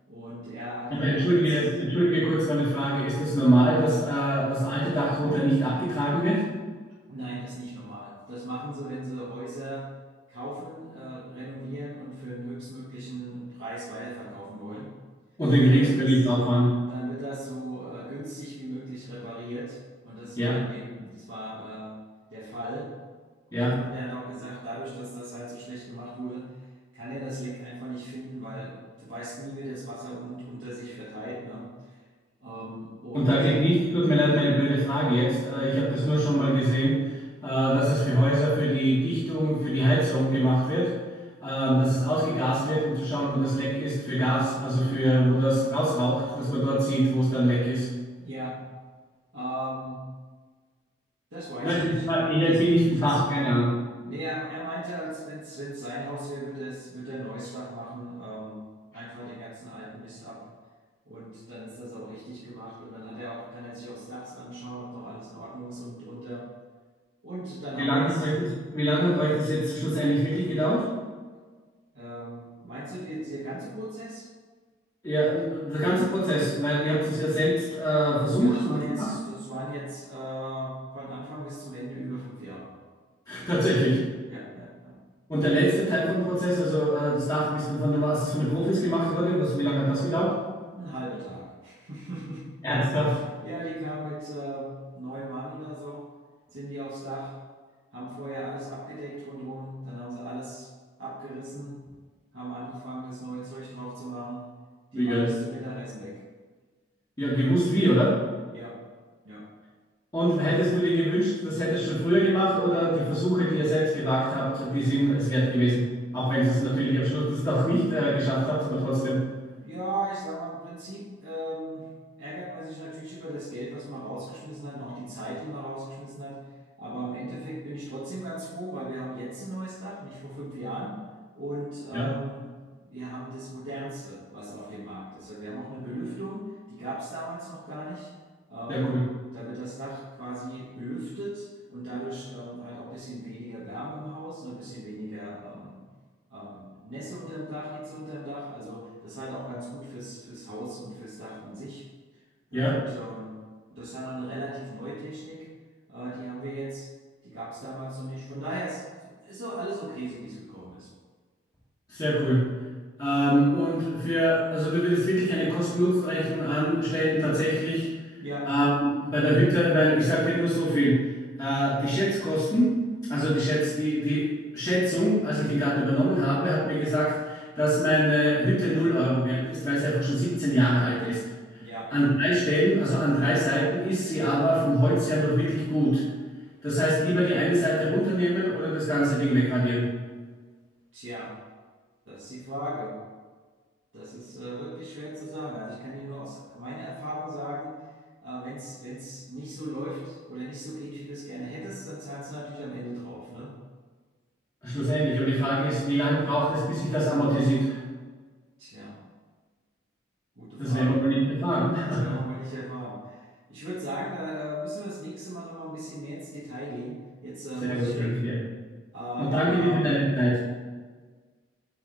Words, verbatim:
Und er hat Aber dann entschuldige, jetzt entschuldige kurz meine Frage, ist es normal, dass äh, das alte Dach drunter nicht abgetragen wird? Nein, das ist nicht normal. Das machen sie, wenn sie Häuser kaufen, äh, renovieren und für den höchstmöglichen Preis weiterverkaufen wollen. Und den Dann wird Kriegsverdienst das, auch an. dann wird das so äh, günstig wie möglich repariert. Und das war in Ja, dem, das war äh, der Fall. ja. Und er hat auch gesagt, dadurch, dass das halt so schlecht gemacht wurde, kann er das Leck einfach nicht finden, weil du weißt nie, wie das Wasser un unter sich verteilt, ne? Ähm, Und da und geht nicht, tut mir leid, meine blöde Frage jetzt, äh, ich habe das nur schon mal gesehen, äh, dass es für Häuser für die Dichtung, für die Heizung gemacht wird, äh, dass es ausgegast wird, um zu schauen, wo das Leck ist für Gas, also für, wo das rausraucht, dass man dort sieht, wo es dann Leck ist. ja, ähm, das weiß ich Ich, nicht. ich erzähle nicht Das, Fach, keine Ahnung. nee, er, er meinte, als wenn es sein Haus wäre, wird es, wird er ein neues Dach machen, ähm, einfach den ganzen alten Mist ab. Und dann ist das auch richtig gemacht. Und dann hat er auch, kann er sich auch das Dach anschauen, ob noch alles in Ordnung ist unten drunter. Und dann Wie haben wir lange hat jetzt, euch das, wie lange hat euch das jetzt schlussendlich wirklich gedauert? ähm, meinst du die, der ganze Prozess? Ja, der ganze Prozess, weil ihr habt es ja selbst äh, Ja, versucht das waren und gemacht. jetzt, das waren jetzt äh, von Anfang bis zum Ende über fünf Jahre. Tatsächlich. Ja, ja, ja. Und der letzte Teil vom Prozess, also äh, das Dach, bis von der was von den Profis gemacht wurde, was, wie lange hat das gedauert? Ein halber Tag. Ernsthaft? Ja, die kamen mit äh, neun Mann oder so, sind die aufs Dach, haben vorher alles abgedeckt rundherum, dann haben sie alles abgerissen, haben angefangen, das neue Zeug drauf zu machen. Die Wie waren bis geil. zum Mittagessen weg. Ja, gewusst wie, oder? Ja, ja. Und hättest du dir gewünscht, das hättest du schon früher gemacht oder die Versuche, die ihr selbst gewagt habt, die sind es wert gewesen? Auch wenn ihr es natürlich am Schluss das doch nicht äh, geschafft habt, aber trotzdem. Ja, ich sag mal, im Prinzip ähm, ärgert man sich natürlich über das Geld, was man rausgeschmissen hat, und auch die Zeit, die man rausgeschmissen hat. Aber im Endeffekt bin ich trotzdem ganz froh, weil wir haben jetzt ein neues Dach, nicht vor fünf Jahren. Und Ja. ähm, wir haben das modernste, was auf dem Markt ist. Also wir haben auch eine Belüftung, die gab es damals noch gar nicht. Sehr Ähm, cool. Da wird das Dach quasi belüftet und dadurch ähm, halt auch ein bisschen weniger Wärme im Haus und ein bisschen weniger ähm, ähm, Nässe unter dem Dach, Hitze unter dem Dach. Also das ist halt auch ganz gut fürs, fürs Haus und fürs Dach an sich. Und Ja. ähm, das ist dann eine relativ neue Technik. Äh, die haben wir jetzt, die gab es damals noch nicht. Von daher ist, ist so alles okay, so wie es gekommen ist. Sehr cool. Ähm, und für, also du würdest wirklich eine Kosten-Nutzen-Rechnung anstellen, tatsächlich. Ja, Ähm, bei der Hütte, weil ich sage dir nur so viel. Äh, die Schätzkosten, also die, Schätz, die, die Schätzung, als ich die gerade übernommen habe, hat mir gesagt, dass meine Hütte null Euro wert ist, weil sie einfach schon siebzehn Jahre alt ist. ja, An drei Stellen, also an drei Seiten, ist sie aber vom Holz her noch wirklich gut. Das heißt, lieber die eine Seite runternehmen oder das ganze Ding wegradieren. tja, das ist die Frage. Das ist äh, wirklich schwer zu sagen. Also ich kann dir nur aus meiner Erfahrung sagen, äh, wenn es nicht so läuft oder nicht so geht, wie du es gerne hättest, dann zahlst du natürlich am Ende drauf, ne? Schlussendlich. Und die Frage ist, wie lange braucht es, bis sich das amortisiert? Tja, gute Das werden Frage. wir nicht erfahren. Das werden wir nicht erfahren. Ich würde sagen, da müssen wir das nächste Mal noch mal ein bisschen mehr ins Detail gehen. Jetzt äh, Sehr muss ich gut, weg. danke dir. Und danke dir für Ähm, deine Zeit.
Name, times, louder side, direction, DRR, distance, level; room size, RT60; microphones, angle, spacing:
voice 1, 0.1-1.5 7.1-9.9 10.3-14.9 15.6-16.3 16.9-19.8 20.0-21.9 22.3-22.9 23.8-32.0 32.4-33.4 48.2-48.6 49.3-50.0 51.3-53.2 54.0-58.6 58.9-60.4 61.1-66.4 67.2-68.3 71.9-74.3 78.3-82.7 84.3-84.9 90.7-92.4 93.4-96.0 96.5-97.3 97.9-100.7 101.0-101.8 102.3-104.5 104.9-106.1 108.5-108.8 109.2-109.4 119.6-121.9 122.2-131.0 131.3-132.5 132.8-138.1 138.5-138.9 139.3-145.8 146.3-151.8 152.1-152.2 152.5-153.3 153.8-155.5 155.9-156.9 157.2-158.9 159.3-160.9 168.2-168.5 181.6-181.9 190.9-191.3 192.1-192.9 193.9-203.5 208.6-209.0 210.4-211.0 211.8-218.2 218.9-219.8, right 1 dB, 90° right, -10 dB, 1.9 m, -37 dB
voice 2, 0.9-6.4 15.4-16.7 20.4-20.6 23.5-23.8 33.1-37.2 37.4-40.9 41.4-47.9 51.6-53.7 67.8-70.9 75.0-79.1 83.3-84.0 85.3-90.3 92.6-93.2 104.9-105.3 107.2-108.1 110.1-115.8 116.1-119.2 131.9-132.1 138.7-139.0 152.5-152.7 161.9-162.4 163.0-167.9 168.5-171.0 171.4-172.7 173.1-174.3 174.5-181.2 181.9-186.0 186.6-189.8 204.6-207.8 210.6-212.2 217.6-218.4 219.2-220.4, equal, 20° left, -9 dB, 1.6 m, -24 dB
9.8 x 3.4 x 4.1 m, 1.4 s
head